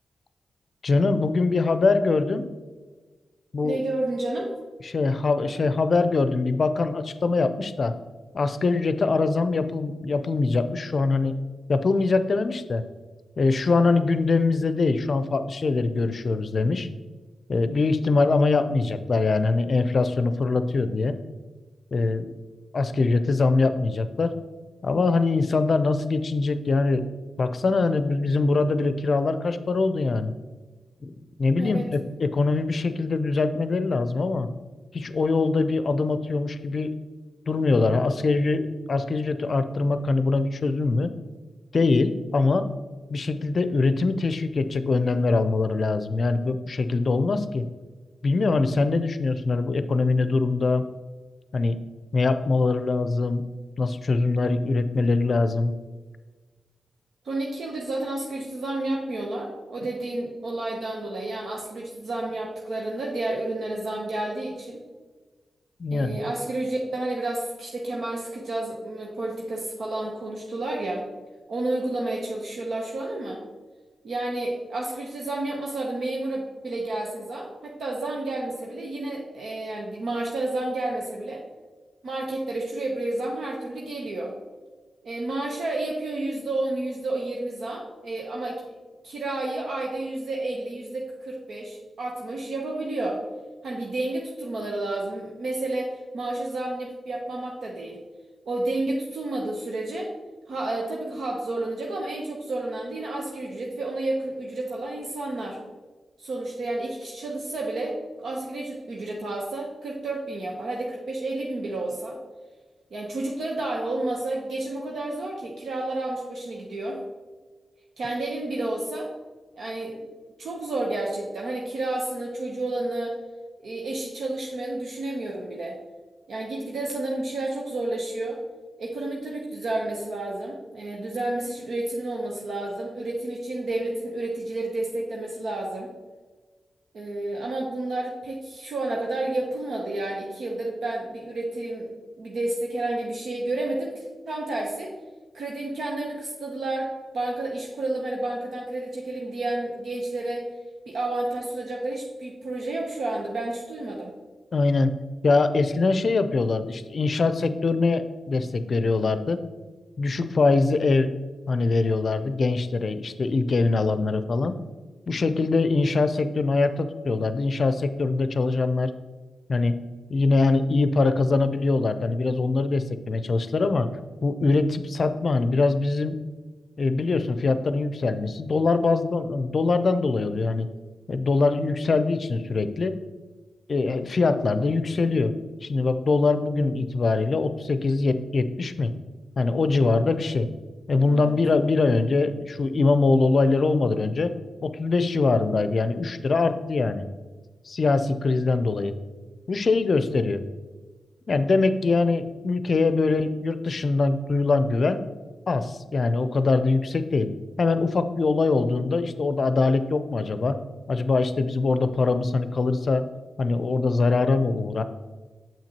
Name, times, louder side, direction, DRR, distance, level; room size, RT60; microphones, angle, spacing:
voice 1, 0.8-2.5 3.5-3.8 4.8-7.9 8.3-11.4 11.7-12.8 13.4-16.9 17.5-21.2 21.9-22.3 22.7-24.3 24.8-27.1 27.4-30.3 31.4-34.5 34.9-36.9 37.5-41.1 41.7-42.7 43.1-47.7 48.2-50.9 51.5-51.8 52.1-53.5 53.8-55.8 65.8-66.1 154.5-154.9 155.2-159.4 160.0-161.1 161.5-164.6 165.1-168.9 169.5-169.8 170.1-173.9 174.2-176.2 176.8-180.7 181.1-183.0 183.7-185.3 185.6-188.9 189.4-190.5 190.9-194.3 194.6-197.1 197.7-198.9 199.5-200.4 201.3-205.0 205.5-207.3 207.6-210.6 210.9-213.0 213.4-214.8, left 3 dB, 55° left, 11 dB, 0.5 m, -23 dB
voice 2, 3.6-4.5 31.6-31.9 57.2-64.8 65.9-71.1 71.5-73.4 74.0-81.4 82.0-84.3 85.0-88.7 89.0-93.2 93.6-98.0 98.5-100.1 100.5-105.6 106.2-112.2 112.9-117.0 118.0-119.1 119.6-120.1 120.4-123.1 123.6-125.8 126.3-128.4 128.8-135.9 136.9-144.9 145.3-150.5 150.9-154.1 191.1-191.3, right 2 dB, 70° right, -1 dB, 0.8 m, -30 dB
7.0 x 5.9 x 2.9 m, 1.3 s
supercardioid pair, 45°, 0 cm